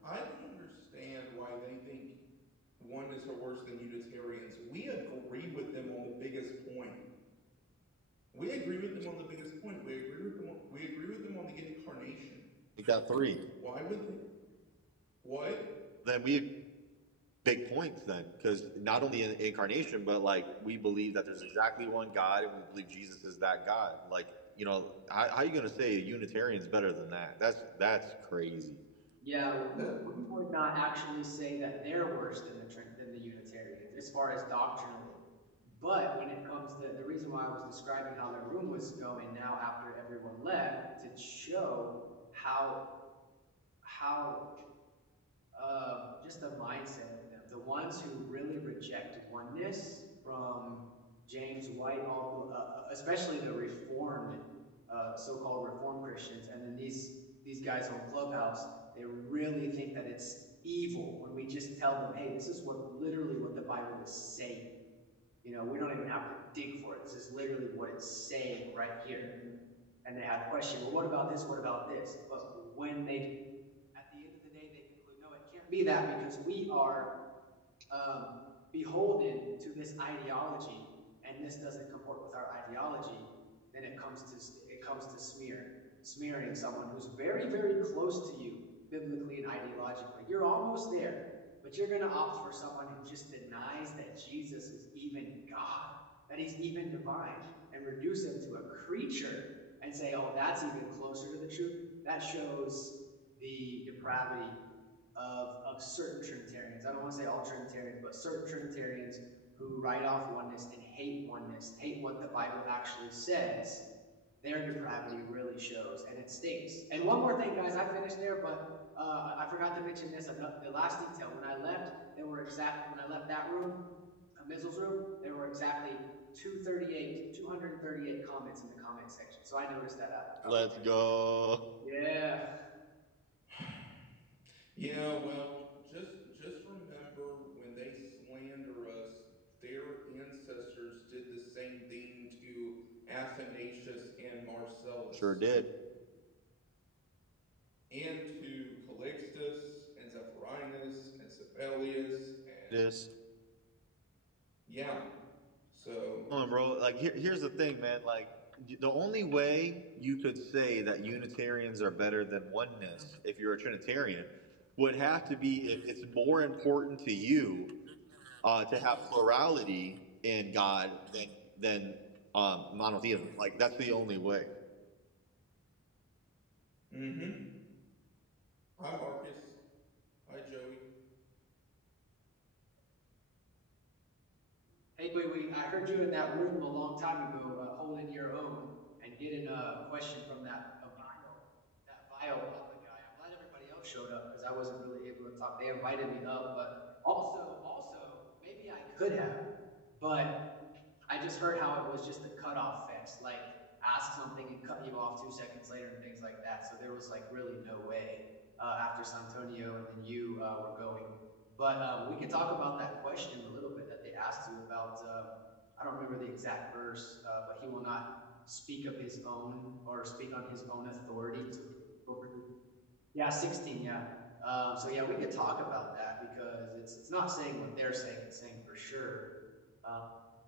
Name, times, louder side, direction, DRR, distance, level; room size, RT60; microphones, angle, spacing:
voice 1, 0.0-2.0 2.8-7.0 8.3-12.4 13.6-14.2 15.2-15.7 22.0-22.2 29.8-29.9 69.1-69.6 133.5-134.1 134.4-139.2 139.6-142.7 143.1-145.4 147.9-152.8 154.7-155.1 155.7-156.3 176.9-177.3 178.8-179.3 180.3-180.8, equal, 15° right, -7 dB, 6.5 m, -44 dB
voice 2, 12.8-13.4 16.0-16.5 17.4-24.2 24.6-28.0 28.3-28.8 130.4-131.6 145.2-145.7 152.7-153.1 156.3-158.3 158.6-164.3 164.8-167.7 168.4-170.0 170.2-172.0 172.3-174.5, right 4 dB, 80° right, 9 dB, 0.7 m, -33 dB
voice 3, 29.2-35.1 35.6-41.9 42.3-42.8 43.8-44.4 45.5-50.8 51.3-54.4 54.9-57.1 57.4-58.6 58.9-60.3 60.6-64.6 65.4-66.2 66.5-69.3 70.0-73.2 74.1-77.1 77.9-78.3 78.7-80.9 81.2-83.2 83.7-85.6 86.0-88.6 88.9-91.2 91.6-95.9 96.3-99.4 99.8-101.8 102.0-102.9 103.4-104.5 105.1-109.2 109.6-113.8 114.4-118.6 118.9-121.8 122.2-123.8 124.4-126.0 126.3-130.6 131.8-132.7 185.0-188.7 189.0-191.4 191.9-196.7 197.0-199.4 200.0-200.3 201.1-203.4 203.8-208.2 208.6-211.1 211.6-215.3 215.8-218.0 218.5-221.4 222.1-222.2 223.1-224.0 224.4-229.2 229.8-230.0, right 1 dB, 45° right, -5 dB, 4.6 m, -39 dB
18.5 x 15.0 x 4.7 m, 1.3 s
head